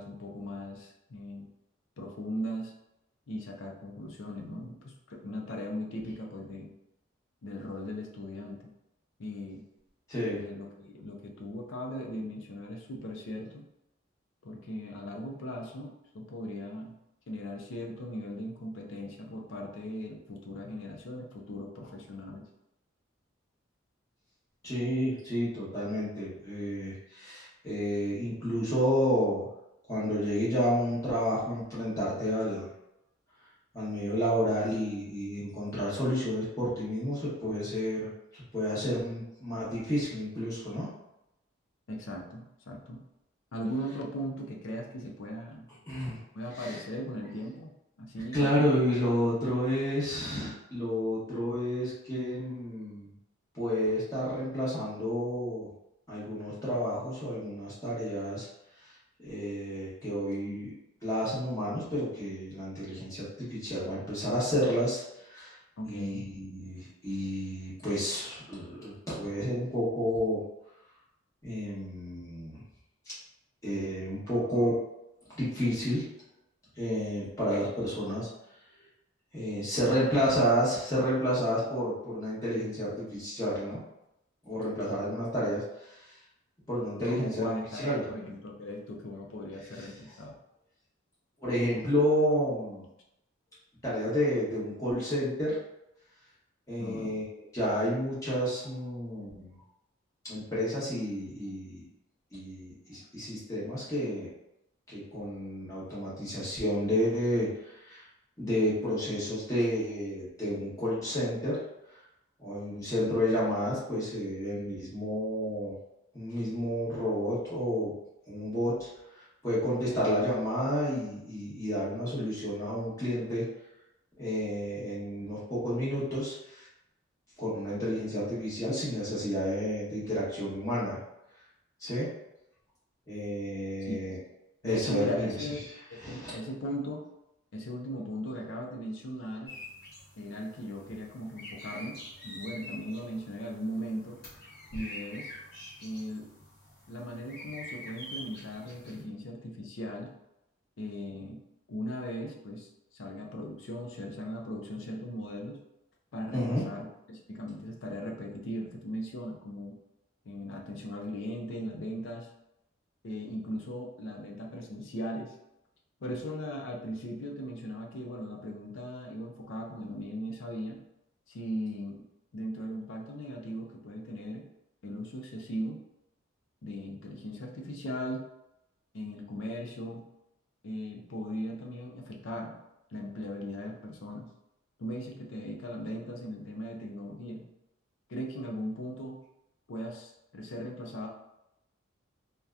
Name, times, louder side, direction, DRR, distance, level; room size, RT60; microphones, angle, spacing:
voice 1, 0.0-1.5 2.0-2.7 3.3-6.7 7.4-8.7 9.2-9.6 10.2-13.6 14.4-17.0 17.3-22.5 41.9-43.0 43.5-45.7 46.3-47.7 48.0-48.8 65.8-66.3 87.1-90.4 96.8-97.1 133.8-134.0 134.6-135.6 135.9-137.1 137.5-139.5 140.2-142.0 142.2-144.2 144.7-145.3 145.8-146.3 146.9-150.1 150.8-151.4 151.7-155.6 156.1-159.8 160.3-162.3 163.0-165.4 166.0-170.8 171.3-172.1 172.3-174.4 174.8-175.8 176.6-178.2 178.9-180.0 180.6-182.6 182.9-184.3 184.8-187.5 188.1-189.2 189.7-191.1, equal, 70° left, 0 dB, 0.4 m, -38 dB
voice 2, 10.1-10.4 24.6-29.5 29.9-32.7 33.7-40.9 45.9-46.2 46.5-46.8 48.3-53.1 53.5-55.7 56.1-58.5 58.8-58.9 59.2-60.7 61.0-65.6 65.9-70.4 71.4-72.6 73.6-74.8 75.3-76.1 76.7-78.3 79.3-83.8 84.4-86.1 86.7-87.5 87.7-88.0 89.7-89.9 91.4-92.9 93.8-95.6 96.7-97.2 97.5-99.5 100.3-101.8 102.3-104.3 104.9-108.0 108.4-111.6 112.4-115.7 116.1-117.9 118.3-118.9 119.4-123.5 124.2-126.7 127.4-131.0 131.8-132.1 133.1-134.2 134.6-135.3 136.0-136.3 156.3-156.7, equal, 15° left, -9 dB, 0.9 m, -30 dB
sound 1, 139.5-149.0, left 1 dB, 45° left, 0.8 m, -46 dB
2.7 x 2.2 x 2.3 m, 0.86 s
head